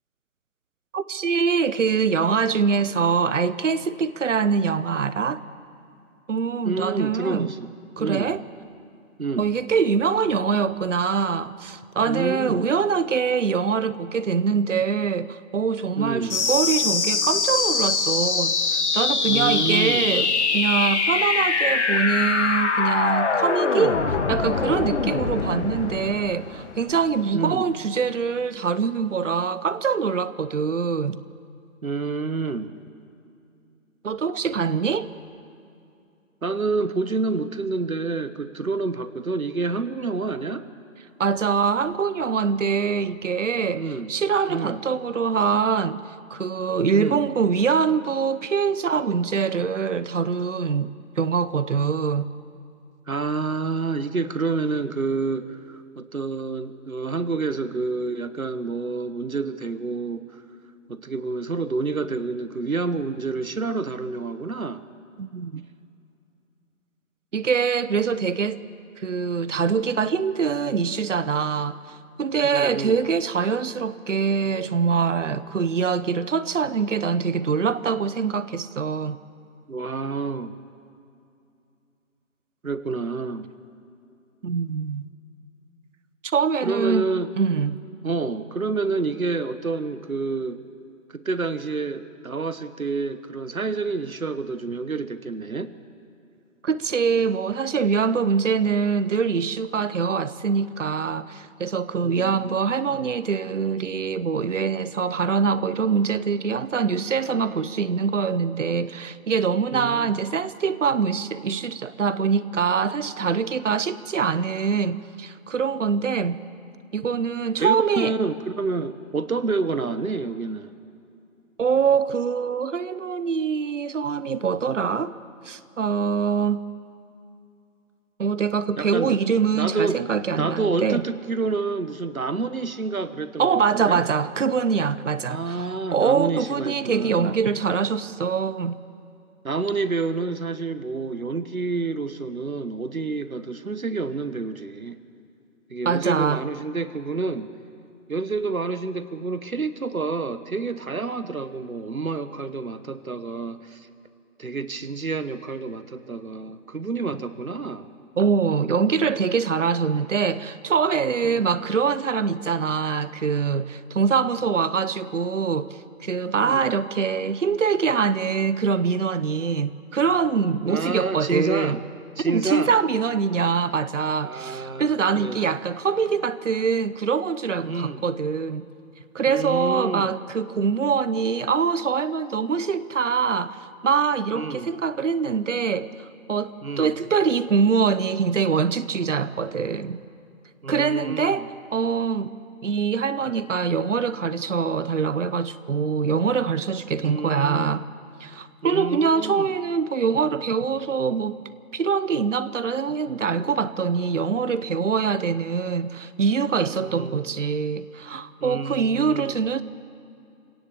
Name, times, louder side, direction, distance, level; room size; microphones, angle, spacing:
voice 1, 0.9-5.4 6.3-7.5 8.0-8.4 9.4-24.0 24.3-31.2 34.0-35.1 41.2-46.0 46.3-52.3 65.2-65.6 67.3-68.6 69.0-79.2 84.4-85.1 86.2-87.0 87.4-87.8 96.6-116.4 116.9-118.1 121.6-125.1 125.4-126.6 128.2-131.0 133.4-138.8 145.8-146.4 158.2-171.8 172.3-178.7 179.1-190.0 190.7-191.4 191.7-192.3 192.6-197.8 198.2-201.4 201.7-209.6, right 6 dB, 65° right, 0.9 m, -24 dB
voice 2, 6.6-7.7 8.0-8.3 9.2-9.5 12.0-12.6 16.0-16.4 19.3-20.1 27.3-27.7 31.8-32.7 36.4-40.7 43.7-44.1 44.5-44.8 46.9-47.3 53.1-60.4 60.9-64.8 72.5-73.0 79.7-80.6 82.6-83.5 86.6-87.3 88.0-90.6 91.1-95.7 102.0-102.6 109.7-110.2 117.6-120.7 128.8-129.2 129.5-130.0 130.4-134.0 135.3-137.3 139.4-145.0 145.7-147.5 148.1-153.9 154.4-157.9 161.3-161.6 166.4-166.7 170.6-171.8 172.2-172.7 174.2-175.6 177.6-178.0 179.3-180.1 184.3-184.7 186.6-186.9 190.6-191.5 197.0-197.8 198.6-199.6 206.8-207.2 208.4-209.4, right 4 dB, 85° right, 1.2 m, -28 dB
sound 1, 16.3-27.3, left 4 dB, 55° left, 1.7 m, -23 dB
25.0 x 17.5 x 6.9 m
figure-of-eight pair, 145°, 41 cm